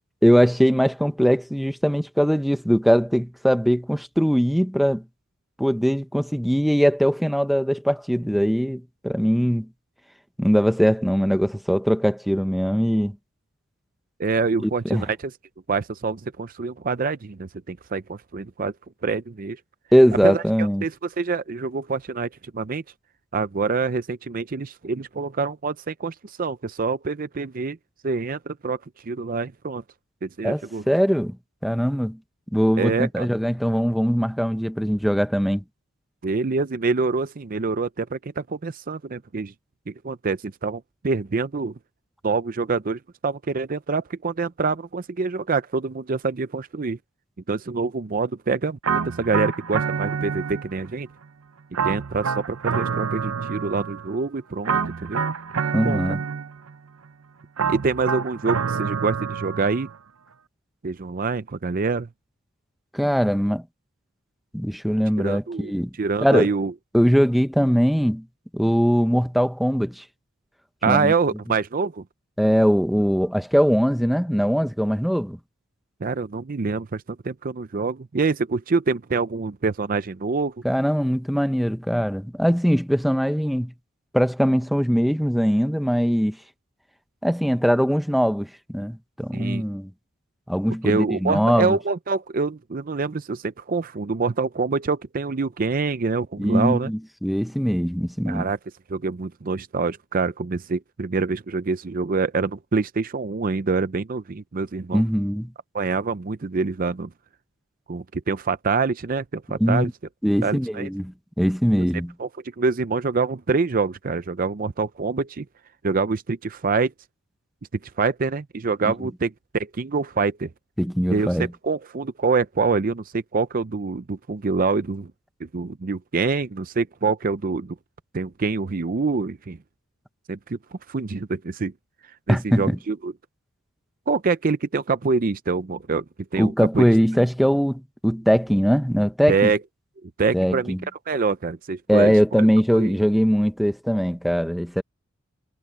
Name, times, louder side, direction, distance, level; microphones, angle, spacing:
voice 1, 0.2-5.0 5.6-9.7 10.4-13.2 14.6-15.1 19.9-20.8 30.4-30.6 30.9-31.4 31.6-32.2 32.5-35.6 55.7-56.2 62.9-63.6 64.5-65.9 66.2-66.5 66.9-68.2 68.5-70.0 70.9-71.1 72.4-75.4 80.6-83.7 84.1-86.4 87.2-89.9 90.5-91.8 96.4-98.5 104.9-105.5 109.6-109.9 110.2-112.1 120.8-121.5 132.3-132.8 136.4-139.5 140.3-140.8 141.9-144.8, equal, ahead, 1.0 m, -21 dB
voice 2, 14.2-15.3 15.7-18.7 19.0-19.6 20.2-20.4 20.8-22.8 23.3-27.8 28.0-28.8 29.0-29.8 30.2-30.8 32.8-33.3 36.2-39.5 39.9-41.7 42.2-47.0 47.5-51.1 51.8-55.2 55.8-56.2 57.7-59.9 60.8-62.1 65.2-65.7 66.0-66.7 70.8-72.0 76.0-80.5 89.3-89.7 90.8-96.9 98.3-98.6 98.9-105.0 105.7-107.1 107.9-109.9 110.4-110.9 112.2-112.3 112.6-115.4 115.8-116.9 118.0-120.5 121.1-125.1 125.4-127.8 128.1-129.6 130.3-130.6 130.9-131.7 132.3-133.1 134.1-136.0 136.3-136.9 139.3-139.6 140.2-140.8 141.1-142.2 142.7-142.9, right 4 dB, 40° right, 0.5 m, -25 dB
sound 1, 48.8-50.9 51.7-54.1 54.7-56.7 57.6-60.0, right 6 dB, 90° right, 0.7 m, -27 dB
head